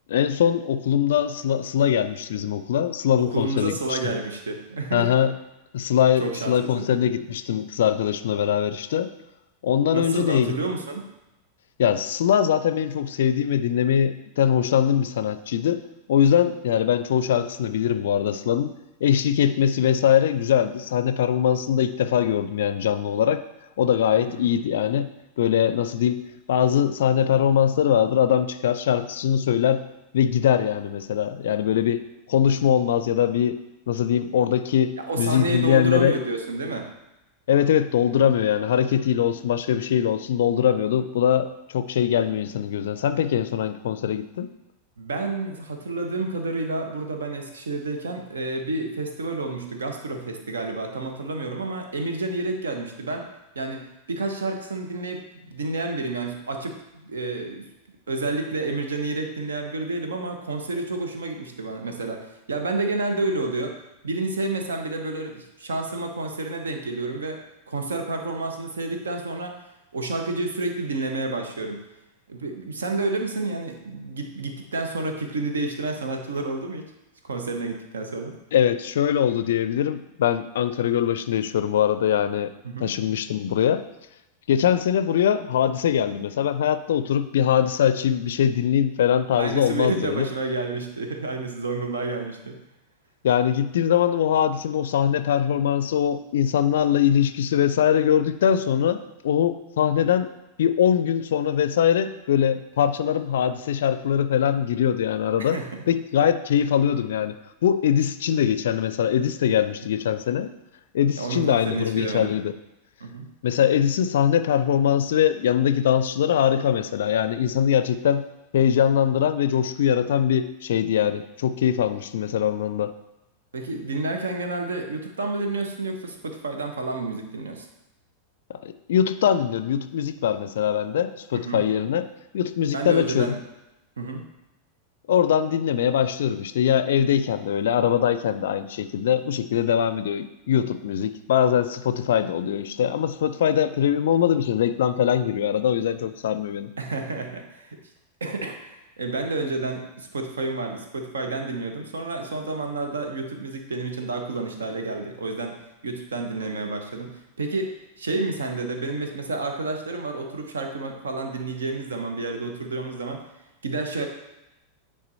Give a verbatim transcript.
En son okulumda Sıla, Sıla gelmişti bizim okula. Sıla'nın Okulumuza konserine da Sıla gitmiştim. gelmişti. Aha, Sıla, Çok Sıla şanslısın. konserine gitmiştim kız arkadaşımla beraber işte. Ondan önce Nasıldı, neye hatırlıyor musun? Ya Sıla zaten benim çok sevdiğim ve dinlemekten hoşlandığım bir sanatçıydı. O yüzden yani ben çoğu şarkısını bilirim bu arada Sıla'nın. Eşlik etmesi vesaire güzeldi. Sahne performansını da ilk defa gördüm yani canlı olarak. O da gayet iyiydi yani. Böyle nasıl diyeyim, bazı sahne performansları vardır. Adam çıkar şarkısını söyler ve gider yani mesela. Yani böyle bir konuşma olmaz ya da bir nasıl diyeyim, oradaki Ya o müziği sahneyi dinleyenlere. dolduramıyor diyorsun değil mi? Evet evet, dolduramıyor yani, hareketiyle olsun başka bir şeyle olsun dolduramıyordu. Bu da çok şey gelmiyor insanın gözüne. Sen peki en son hangi konsere gittin? Ben hatırladığım kadarıyla burada ben Eskişehir'deyken e, bir festival olmuştu. Gastro Festi galiba, tam hatırlamıyorum ama Emircan İrek gelmişti. Ben yani birkaç şarkısını dinleyip dinleyen biriyim yani açıp e, özellikle Emircan İrek dinleyen biri değilim ama konseri çok hoşuma gitmişti bana mesela. Ya ben de genelde öyle oluyor. Birini sevmesem bile böyle şansıma konserine denk geliyorum ve konser performansını sevdikten sonra o şarkıcıyı sürekli dinlemeye başlıyorum. Sen de öyle misin yani? Git, gittikten sonra fikrini değiştiren sanatçılar oldu mu hiç? Konserine gittikten sonra. Evet, şöyle oldu diyebilirim. Ben Ankara Gölbaşı'nda yaşıyorum bu arada, yani Hı hı. taşınmıştım buraya. Geçen sene buraya Hadise geldi mesela. Ben hayatta oturup bir Hadise açayım, bir şey dinleyeyim falan tarzı Aynısı benim olmazdı de benim. başıma gelmişti. Aynısı Zonguldak'a gelmişti. Yani gittiğim zaman da o Hadise'nin o sahne performansı, o insanlarla ilişkisi vesaire gördükten sonra o sahneden bir on gün sonra vesaire böyle parçalarım Hadise şarkıları falan giriyordu yani arada. Ve gayet keyif alıyordum yani. Bu Edis için de geçerli mesela. Edis de gelmişti geçen sene. Edis Onun için de aynı konserine durum hiç gidemedim. geçerliydi. Hı hı. Mesela Edis'in sahne performansı ve yanındaki dansçıları harika mesela. Yani insanı gerçekten heyecanlandıran ve coşku yaratan bir şeydi yani. Çok keyif almıştım mesela ondan da. Peki dinlerken genelde YouTube'dan mı dinliyorsun yoksa Spotify'dan falan mı müzik dinliyorsun? YouTube'dan dinliyorum. YouTube müzik var mesela bende Hı Spotify hı. yerine. YouTube Ben de müzikten açıyorum. önceden Hı hı. Oradan dinlemeye başlıyorum işte. Ya evdeyken de öyle, arabadayken de aynı şekilde. Bu şekilde devam ediyor. YouTube müzik. Bazen Spotify'da oluyor işte. Ama Spotify'da premium olmadığı için reklam falan giriyor arada. O yüzden çok sarmıyor beni. E ben de önceden Spotify'ım vardı. Spotify'dan dinliyordum. Sonra son zamanlarda YouTube müzik benim için daha kullanışlı hale geldi. O yüzden YouTube'dan dinlemeye başladım. Peki şey mi sende de, benim mes- mesela arkadaşlarım var, oturup şarkı falan dinleyeceğimiz zaman, bir yerde oturduğumuz zaman gider şey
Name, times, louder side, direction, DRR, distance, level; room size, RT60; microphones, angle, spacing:
voice 1, 0.1-4.1 4.9-5.3 5.7-9.1 9.6-10.5 11.8-18.7 19.0-23.4 23.8-25.1 25.4-26.2 26.5-29.8 30.1-32.0 32.3-33.6 33.9-36.2 37.5-44.5 78.5-82.5 82.8-83.8 84.5-90.3 93.2-100.3 100.6-105.6 105.9-107.4 107.6-110.5 110.9-112.5 113.4-118.2 118.5-122.9 128.6-132.1 132.3-133.3 135.1-146.7, left 9 dB, 60° left, 12 dB, 0.4 m, -22 dB
voice 2, 3.2-5.1 6.2-6.9 9.9-11.1 24.1-24.4 35.0-36.8 45.0-53.3 53.5-53.8 54.1-57.6 58.1-63.8 64.0-67.4 67.7-69.5 69.9-71.8 72.3-76.9 77.2-78.3 82.6-82.9 89.4-92.6 105.4-105.8 111.2-112.3 113.0-113.3 123.5-127.6 131.3-131.6 132.7-133.4 134.0-134.2 146.8-147.8 148.2-163.2 163.6-164.1, right 3 dB, 70° right, 4 dB, 1.0 m, -30 dB
9.6 x 3.7 x 4.1 m, 0.95 s
figure-of-eight pair, 90°, 0 cm